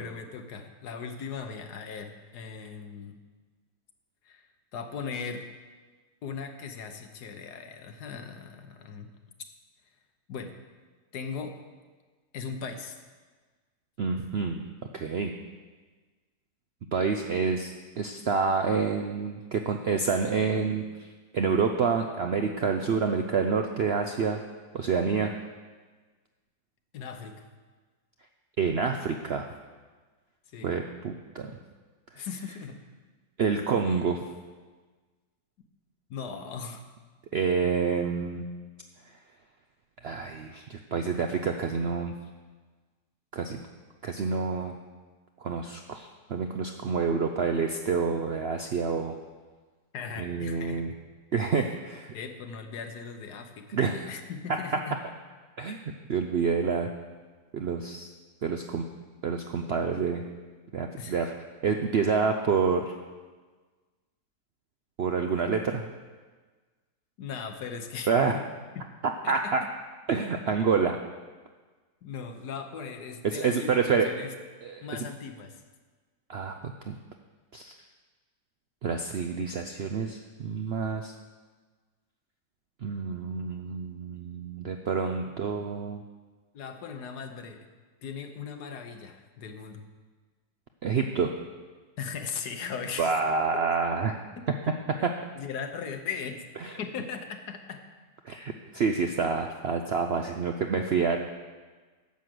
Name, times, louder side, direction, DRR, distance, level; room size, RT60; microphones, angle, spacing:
voice 1, 0.0-3.2 4.2-5.5 6.2-9.1 10.3-10.6 11.1-11.6 12.3-13.0 26.9-27.5 30.5-30.7 32.1-32.8 36.1-36.9 49.9-50.9 52.1-55.0 61.0-61.3 67.2-68.5 68.7-68.9 69.2-69.6 72.0-74.3 74.8-75.6 85.3-85.4 86.5-87.6 88.0-89.8 92.0-93.2 94.3-94.5 95.0-95.1 95.3-96.4 96.8-97.8, left 6 dB, 75° left, 6 dB, 1.5 m, -38 dB
voice 2, 14.0-14.7 14.9-15.3 16.9-20.8 21.3-24.4 24.7-25.3 28.6-29.4 30.6-31.5 33.4-34.2 37.3-38.5 40.0-42.1 43.3-43.6 44.0-44.8 45.4-49.1 50.2-50.9 51.3-52.1 53.7-54.0 55.6-55.8 56.1-56.9 57.5-58.1 58.4-58.8 59.2-60.2 60.7-61.3 61.6-62.9 65.0-65.9 68.1-68.3 69.3-69.6 70.1-71.0 73.2-74.1 74.6-75.1 76.3-77.0 77.5-77.7 78.8-81.1 82.8-86.0 90.8-91.3 93.0-94.2 95.0-95.1 96.6-96.7 98.2-101.2, right 5 dB, 65° right, 5 dB, 0.6 m, -28 dB
10.5 x 6.6 x 7.7 m, 1.4 s
omnidirectional pair, 1.8 m